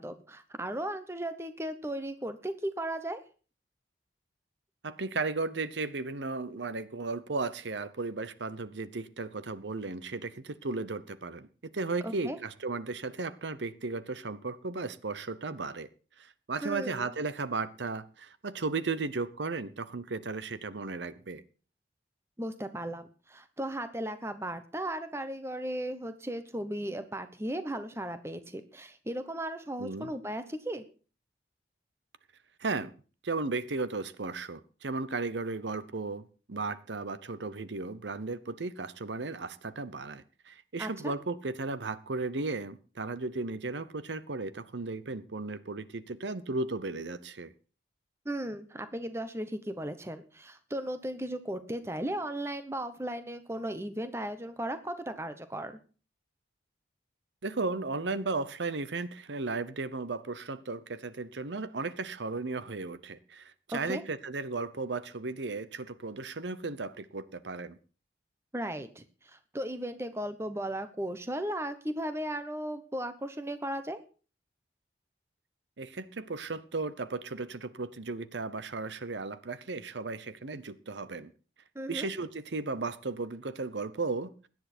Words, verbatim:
আরো আন্তর্জাতিক তৈরি করতে কি করা যায়? আপনি কারিগরদের যে বিভিন্ন মানে গল্প আছে আর পরিবেশ বান্ধব যে দিকটার কথা বললেন, সেটা কিন্তু তুলে ধরতে পারেন। এতে হয় কি ওকে। কাস্টমারদের সাথে আপনার ব্যক্তিগত সম্পর্ক বা স্পর্শটা বাড়ে। মাঝে, মাঝে হুম। হাতে লেখা বার্তা বা ছবি যদি যোগ করেন তখন ক্রেতারা সেটা মনে রাখবে। বুঝতে পারলাম। তো হাতে লেখা বার্তা আর কারিগরে হচ্ছে ছবি পাঠিয়ে ভালো সাড়া পেয়েছি। এরকম আরো সহজ হুম। কোনো উপায় আছে কি? হ্যাঁ, যেমন ব্যক্তিগত স্পর্শ, যেমন কারিগরের গল্প, বার্তা বা ছোট ভিডিও ব্র্যান্ডের প্রতি কাস্টমারের আস্থাটা বাড়ায়। এসব আচ্ছা। গল্প ক্রেতারা ভাগ করে নিয়ে তারা যদি নিজেরাও প্রচার করে তখন দেখবেন পণ্যের পরিচিতিটা দ্রুত বেড়ে যাচ্ছে। হুম, আপনি কিন্তু আসলে ঠিকই বলেছেন। তো নতুন কিছু করতে চাইলে অনলাইন বা অফলাইনে কোনো ইভেন্ট আয়োজন করা কতটা কার্যকর? দেখুন, অনলাইন বা অফলাইন ইভেন্ট, লাইভ ডেমো বা প্রশ্নোত্তর ক্রেতাদের জন্য অনেকটা স্মরণীয় হয়ে ওঠে। চাইলে ওকে। ক্রেতাদের গল্প বা ছবি দিয়ে ছোট প্রদর্শনীও কিন্তু আপনি করতে পারেন। রাইট। তো ইভেন্টে গল্প বলার কৌশল আ কিভাবে আরো ব আকর্ষণীয় করা যায়? এক্ষেত্রে প্রশ্নোত্তর, তারপর ছোট ছোট প্রতিযোগিতা বা সরাসরি আলাপ রাখলে সবাই সেখানে যুক্ত হবেন। হুম, হুম। বিশেষ অতিথি বা বাস্তব অভিজ্ঞতার গল্পও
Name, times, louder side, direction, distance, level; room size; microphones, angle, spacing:
voice 1, 0.0-3.2 12.0-12.4 16.6-17.1 22.4-30.8 40.8-41.1 48.2-55.8 63.7-64.0 68.5-74.0 81.7-82.1, right 1 dB, 15° right, 1.0 m, -36 dB
voice 2, 4.8-15.9 16.2-21.4 29.8-30.1 32.6-32.9 33.2-47.5 57.4-67.8 75.8-81.3 81.9-84.3, right 3 dB, 85° right, 0.9 m, -35 dB
17.0 x 10.5 x 4.4 m
head